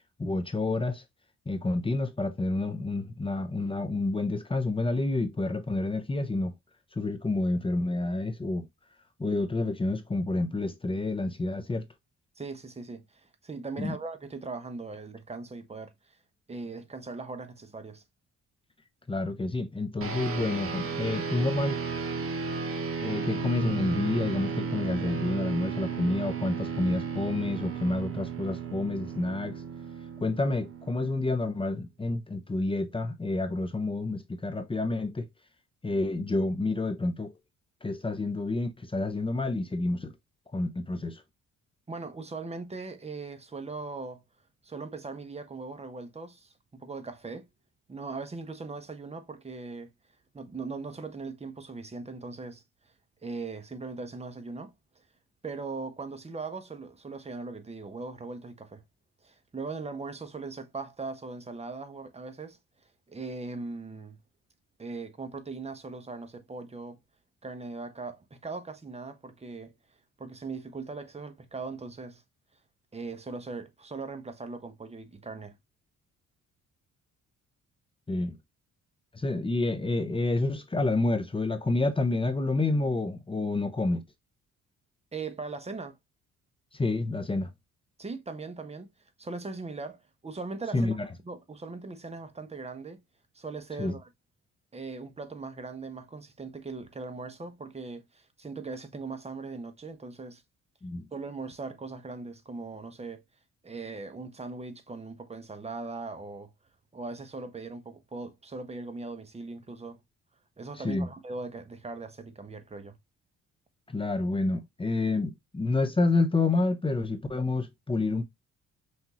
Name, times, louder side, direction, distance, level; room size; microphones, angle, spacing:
voice 1, 0.2-1.0 1.5-6.5 6.9-8.7 9.2-11.8 13.8-14.0 19.1-21.8 23.0-29.6 30.2-35.3 35.8-37.3 37.8-40.1 40.5-41.2 78.1-78.4 79.1-84.0 86.7-87.5 90.7-91.1 93.8-94.0 100.8-101.1 110.8-111.1 113.9-118.2, left 2 dB, 15° left, 0.8 m, -29 dB
voice 2, 12.4-16.2 16.5-18.0 41.9-44.2 44.6-47.5 47.9-49.9 50.3-52.6 53.2-54.7 55.4-58.8 59.2-62.6 63.1-64.2 64.8-67.0 67.4-69.7 70.2-72.2 72.9-75.5 85.1-86.0 88.0-88.9 89.2-91.0 91.2-93.0 93.3-94.1 94.7-100.4 101.1-103.2 103.6-106.5 106.9-110.0 110.6-113.0, right 3 dB, 20° right, 1.0 m, -39 dB
sound 1, 20.0-31.7, right 5 dB, 45° right, 1.3 m, -34 dB
5.9 x 2.7 x 2.9 m
cardioid pair, 90°, 30 cm